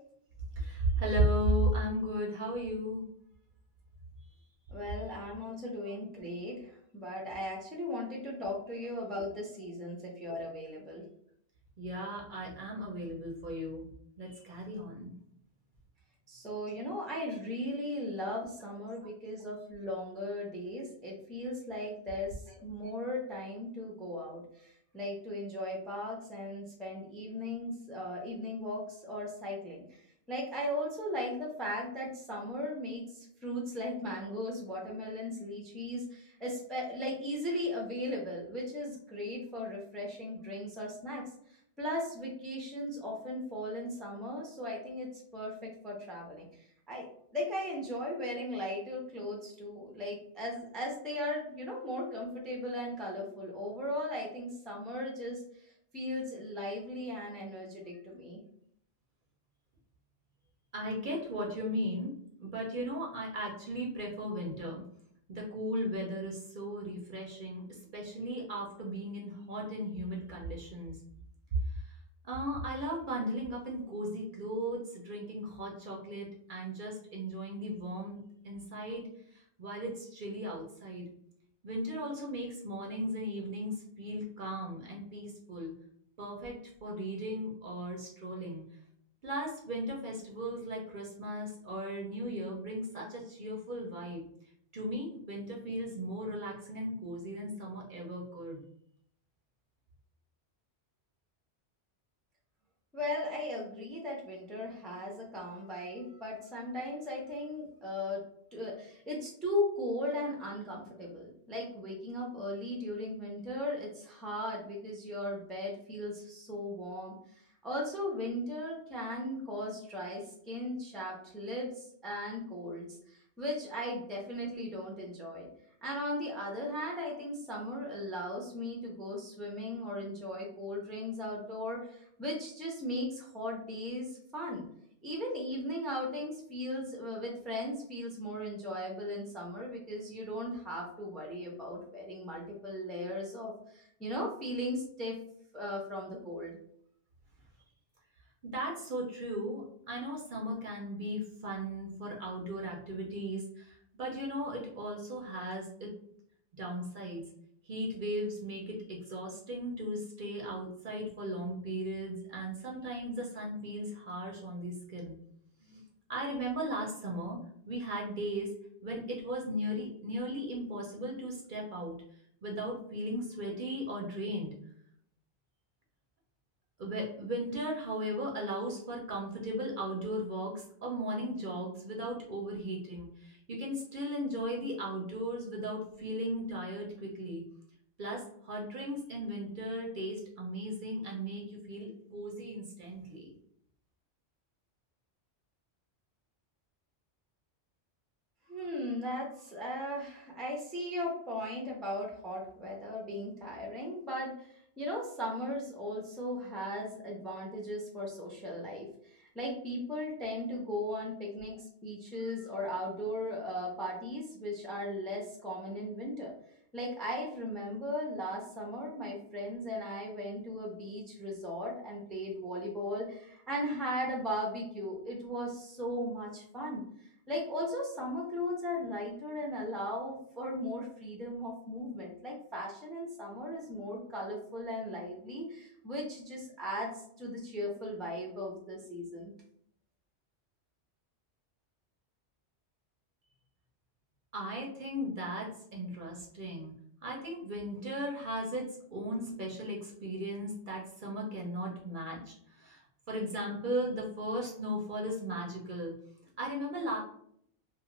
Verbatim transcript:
Hello, I'm good. How are you? Well, I'm also doing great, but I actually wanted to talk to you about the seasons if you're available. Yeah, I am available for you. Let's carry on. So, you know, I really love summer because of longer days. It feels like there's more time to go out, like to enjoy parks and spend evenings, uh, evening walks or cycling. Like, I also like the fact that summer makes fruits like mangoes, watermelons, lychees, espe- like easily available, which is great for refreshing drinks or snacks. Plus, vacations often fall in summer, so I think it's perfect for traveling. I like I enjoy wearing lighter clothes too, like as as they are, you know, more comfortable and colorful. Overall, I think summer just feels lively and energetic to me. I get what you mean, but you know, I actually prefer winter. The cool weather is so refreshing, especially after being in hot and humid conditions. Uh, I love bundling up in cozy clothes, drinking hot chocolate, and just enjoying the warmth inside while it's chilly outside. Winter also makes mornings and evenings feel calm and peaceful, perfect for reading or strolling. Plus, winter festivals like Christmas or New Year bring such a cheerful vibe. To me, winter feels more relaxing and cozy than summer ever could. Well, I agree that winter has a calm vibe, but sometimes I think uh, t- it's too cold and uncomfortable. Like waking up early during winter, it's hard because your bed feels so warm. Also, winter can cause dry skin, chapped lips, and colds, which I definitely don't enjoy. And on the other hand, I think summer allows me to go swimming or enjoy cold drinks outdoor, which just makes hot days fun. Even evening outings feels uh, with friends feels more enjoyable in summer because you don't have to worry about wearing multiple layers of, you know, feeling stiff uh, from the cold. That's so true. I know summer can be fun for outdoor activities, but you know, it also has its downsides. Heat waves make it exhausting to stay outside for long periods, and sometimes the sun feels harsh on the skin. I remember last summer we had days when it was nearly nearly impossible to step out without feeling sweaty or drained. Wi- Winter, however, allows for comfortable outdoor walks or morning jogs without overheating. You can still enjoy the outdoors without feeling tired quickly. Plus, hot drinks in winter taste amazing and make you feel cozy instantly. Hmm, that's uh I see your point about hot weather being tiring, but you know, summers also has advantages for social life. Like people tend to go on picnics, beaches, or outdoor uh, parties, which are less common in winter. Like I remember last summer, my friends and I went to a beach resort and played volleyball and had a barbecue. It was so much fun. Like also summer clothes are lighter and allow for more freedom of movement. Like fashion in summer is more colorful and lively, which just adds to the cheerful vibe of the season. I think that's interesting. I think winter has its own special experience that summer cannot match. For example, the first snowfall is magical. I remember last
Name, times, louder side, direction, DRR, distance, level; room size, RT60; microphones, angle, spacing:
voice 1, 0.6-3.0 11.8-13.9 14.2-15.1 60.7-62.1 62.4-64.8 65.3-67.6 67.9-71.0 71.7-71.9 72.2-78.2 78.4-79.1 79.3-81.1 81.6-85.7 86.2-88.6 89.2-94.2 94.7-98.6 148.4-155.9 156.6-157.2 157.7-165.1 165.6-165.8 166.1-167.4 167.7-168.5 168.8-171.9 172.4-174.5 176.8-187.4 188.0-193.3 244.3-246.7 247.0-252.8 253.1-255.9 256.4-257.0, equal, 55° right, -2 dB, 0.7 m, -36 dB
voice 2, 4.7-11.0 16.3-41.2 41.8-47.1 47.3-55.6 55.9-58.4 102.9-108.2 108.5-125.5 125.8-134.6 135.0-145.2 145.5-146.6 198.5-211.6 211.8-216.3 216.7-226.8 227.3-236.9 237.2-239.3, left 1 dB, ahead, -2 dB, 0.5 m, -37 dB
2.6 x 2.4 x 2.9 m, 0.66 s
omnidirectional pair, 1.2 m